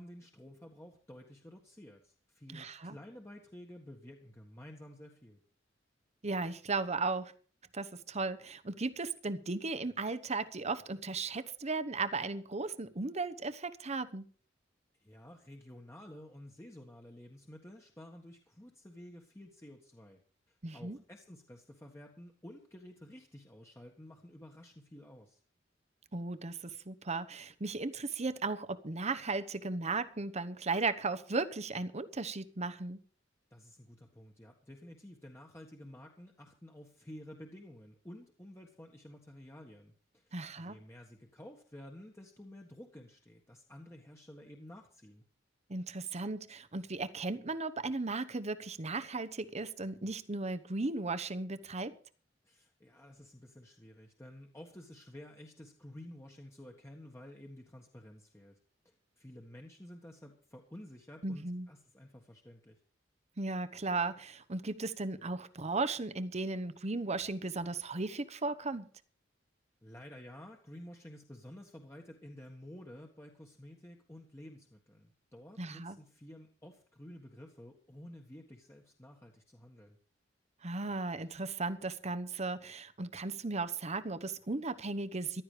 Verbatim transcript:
den Stromverbrauch deutlich reduziert. Viele Aha. kleine Beiträge bewirken gemeinsam sehr viel. Ja, ich glaube auch. Das ist toll. Und gibt es denn Dinge im Alltag, die oft unterschätzt werden, aber einen großen Umwelteffekt haben? Ja, regionale und saisonale Lebensmittel sparen durch kurze Wege viel C O zwei. Auch Mhm. Essensreste verwerten und Geräte richtig ausschalten machen überraschend viel aus. Oh, das ist super. Mich interessiert auch, ob nachhaltige Marken beim Kleiderkauf wirklich einen Unterschied machen. Das ist ein guter Punkt, ja, definitiv. Denn nachhaltige Marken achten auf faire Bedingungen und umweltfreundliche Materialien. Je Aha, mehr sie gekauft werden, desto mehr Druck entsteht, dass andere Hersteller eben nachziehen. interessant. Und wie erkennt man, ob eine Marke wirklich nachhaltig ist und nicht nur Greenwashing betreibt? Ja, das ist ein bisschen schwierig, denn oft ist es schwer, echtes Greenwashing zu erkennen, weil eben die Transparenz fehlt. Viele Menschen sind deshalb verunsichert und Mhm. das ist einfach verständlich. Ja, klar. Und gibt es denn auch Branchen, in denen Greenwashing besonders häufig vorkommt? Leider ja, Greenwashing ist besonders verbreitet in der Mode, bei Kosmetik und Lebensmitteln. Dort nutzen Aha. Firmen oft grüne Begriffe, ohne wirklich selbst nachhaltig zu handeln. Ah, interessant das Ganze. Und kannst du mir auch sagen, ob es unabhängige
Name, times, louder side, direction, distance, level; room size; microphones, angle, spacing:
voice 1, 0.0-5.4 15.0-20.2 20.5-25.4 33.5-45.2 52.4-58.6 58.8-62.8 69.8-80.0, left 1 dB, 15° left, 1.6 m, -52 dB
voice 2, 2.5-3.0 6.2-7.3 7.7-14.3 20.6-21.0 26.1-33.0 40.3-40.8 45.7-52.0 61.2-61.7 63.4-68.9 75.6-76.0 80.6-85.4, right 3 dB, 35° right, 1.0 m, -36 dB
15.0 x 12.0 x 5.0 m
head